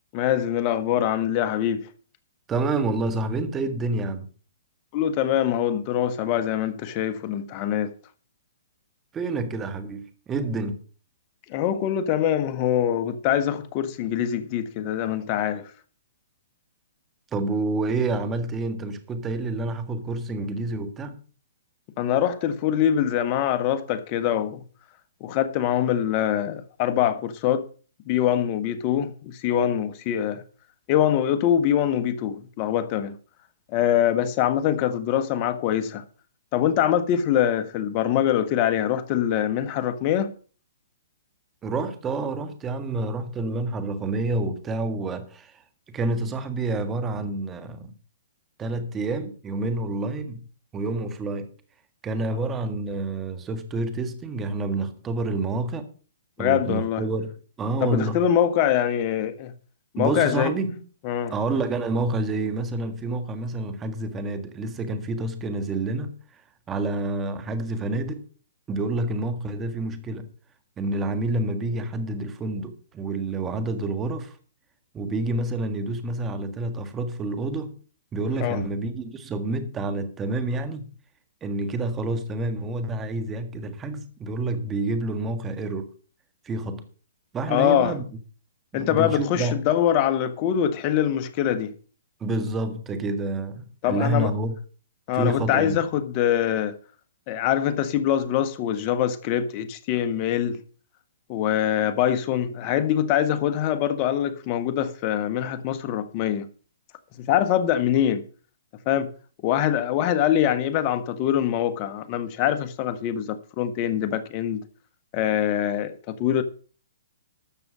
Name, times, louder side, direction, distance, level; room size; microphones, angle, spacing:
voice 1, 0.1-1.9 4.9-7.9 11.5-15.7 22.0-24.6 25.2-27.7 28.1-30.4 30.9-33.2 33.7-36.0 36.5-40.3 56.4-57.0 57.8-59.5 59.9-60.5 61.0-61.3 78.4-78.6 87.5-88.0 88.7-91.7 93.8-94.3 95.1-96.8 97.3-100.6 101.3-106.5 107.2-108.2 108.8-109.1 109.4-114.6 115.1-116.4, left 10 dB, 35° left, 1.4 m, -24 dB
voice 2, 2.5-4.3 9.1-10.8 17.3-21.2 41.6-45.6 45.9-47.9 48.6-50.4 50.7-51.5 52.0-55.9 56.4-58.2 60.0-60.8 61.3-66.4 66.7-68.3 68.7-70.3 70.8-74.4 74.9-77.8 78.1-80.9 81.4-85.9 86.4-86.8 87.3-88.0 88.7-89.6 92.2-94.5 95.1-95.8, right 2 dB, 15° right, 1.7 m, -28 dB
13.0 x 6.9 x 6.3 m
hypercardioid pair, 135°, 0 cm